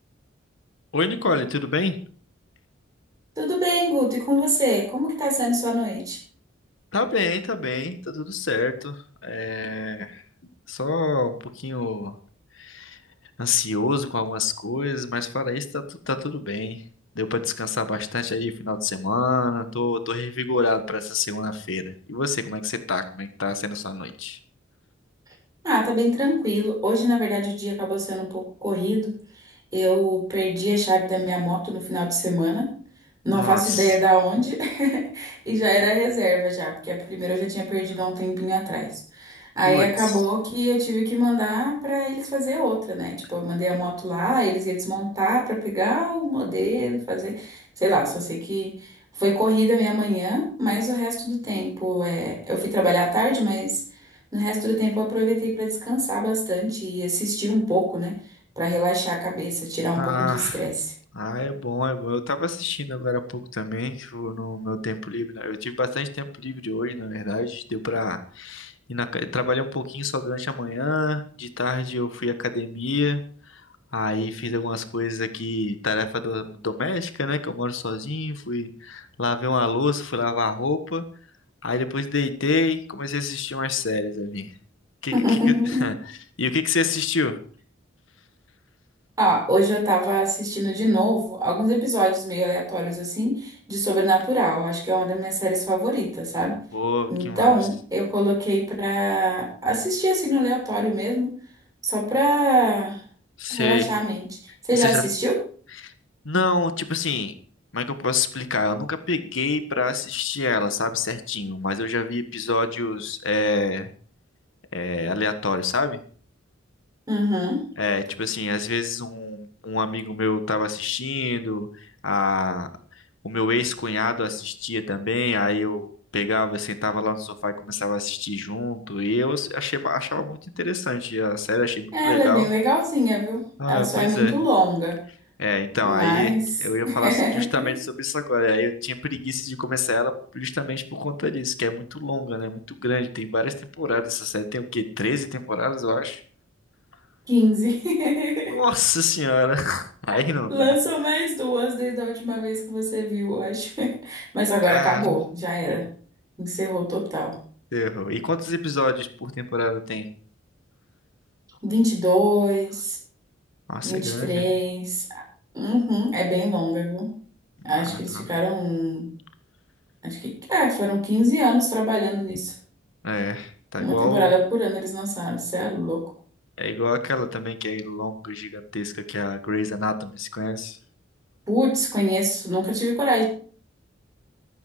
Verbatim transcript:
Oi, Nicole, tudo bem? Tudo bem, Guto, e com você? Como que tá sendo sua noite? Tá bem, tá bem, tá tudo certo. É... Só um pouquinho ansioso com algumas coisas, mas fora isso, tá, tu- tá tudo bem. Deu pra descansar bastante aí no final de semana. Tô, tô revigorado pra essa segunda-feira. E você, como é que você tá? Como é que tá sendo a sua noite? Ah, tá bem tranquilo. Hoje, na verdade, o dia acabou sendo um pouco corrido. Eu perdi a chave da minha moto no final de semana. Não faço ideia Nossa, da onde. E já era reserva já, porque a primeira eu já tinha perdido há um tempinho atrás. Aí putz. acabou que eu tive que mandar para eles fazer outra, né? Tipo, eu mandei a moto lá, eles iam desmontar para pegar o modelo, fazer, sei lá, só sei que foi corrida a minha manhã, mas o resto do tempo é, eu fui trabalhar à tarde, mas no resto do tempo eu aproveitei para descansar bastante e assistir um pouco, né? Para relaxar a cabeça, tirar um pouco do Ah, estresse. ah, é bom, é bom. Eu tava assistindo agora há pouco também, tipo, no meu tempo livre, né? Eu tive bastante tempo livre hoje, na verdade. Deu pra ir na... eu trabalhei um pouquinho só durante a manhã. De tarde eu fui à academia. Aí fiz algumas coisas aqui, tarefa do- doméstica, né? Que eu moro sozinho. Fui lavar uma louça, fui lavar a roupa. Aí depois deitei e comecei a assistir umas séries ali. Que, que... E o que que você assistiu? Ah, hoje eu tava assistindo de novo alguns episódios meio aleatórios assim de Sobrenatural. Acho que é uma das minhas séries favoritas, sabe? Pô, que massa. Então, eu coloquei pra assistir assim no aleatório mesmo, só pra relaxar a Sei. mente. Você Você já já... assistiu? Não, tipo assim, como é que eu posso explicar? Eu nunca peguei pra assistir ela, sabe, certinho, mas eu já vi episódios é, é, aleatórios, sabe? Uhum. É, tipo assim, às vezes um, um amigo meu tava assistindo, a, o meu ex-cunhado assistia também, aí eu pegava, sentava lá no sofá e começava a assistir junto, e eu achei, achava muito interessante a série, achei muito Ela é bem legal. legalzinha, viu? Ela Ah, só é pois muito é. longa, É, então, aí eu mas ia falar justamente sobre isso agora. Aí eu tinha preguiça de começar ela justamente por conta disso, que é muito longa, né? Muito grande, tem várias temporadas essa série. Tem o quê? Treze temporadas, eu acho. quinze. Nossa senhora! Aí não dá. Lançou mais duas desde a última vez que você viu, eu acho. Mas agora Cara, acabou, já era. Encerrou total. errou. E quantos episódios por temporada tem? vinte e dois, Nossa, é grande. vinte e três. Uhum, é bem longa, viu? Acho que Ah, eles não. ficaram. Acho que é, foram quinze anos trabalhando nisso. É, tá Uma igual. temporada por ano eles lançaram. Você é louco. É igual aquela também que é longa, gigantesca, que é a Grey's Anatomy, se conhece? Putz, conheço. Nunca tive coragem.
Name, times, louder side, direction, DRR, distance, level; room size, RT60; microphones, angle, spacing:
voice 1, 0.9-2.0 6.9-10.2 10.7-12.1 12.6-13.0 13.4-16.8 17.1-24.4 33.3-33.9 39.6-40.2 59.9-60.7 61.1-73.2 73.5-73.6 73.9-81.0 81.6-84.5 85.0-87.4 96.7-97.6 103.4-103.9 104.7-105.0 105.8-105.9 106.2-107.3 107.7-113.9 114.7-116.0 117.8-122.7 123.2-125.9 126.1-132.5 133.6-134.3 135.4-136.3 136.6-146.2 148.5-150.7 154.6-155.2 157.7-160.1 163.7-164.5 167.7-168.3 173.0-174.3 176.6-180.8, left 3 dB, 80° left, 10 dB, 1.5 m, -26 dB
voice 2, 3.4-6.2 25.6-29.2 29.4-32.7 33.2-38.9 39.2-48.9 49.2-53.8 54.3-58.2 58.6-60.9 85.1-85.9 89.2-96.6 97.1-101.3 101.8-103.0 103.5-104.3 104.7-105.4 117.1-117.7 131.9-135.0 135.8-136.4 136.8-137.7 147.3-148.6 150.5-155.8 156.4-157.4 161.6-163.0 163.8-165.0 165.5-167.1 167.6-169.1 170.0-172.5 173.8-176.0 181.5-183.2, equal, 20° right, 0 dB, 6.8 m, -23 dB
14.0 x 13.5 x 4.9 m, 0.43 s
head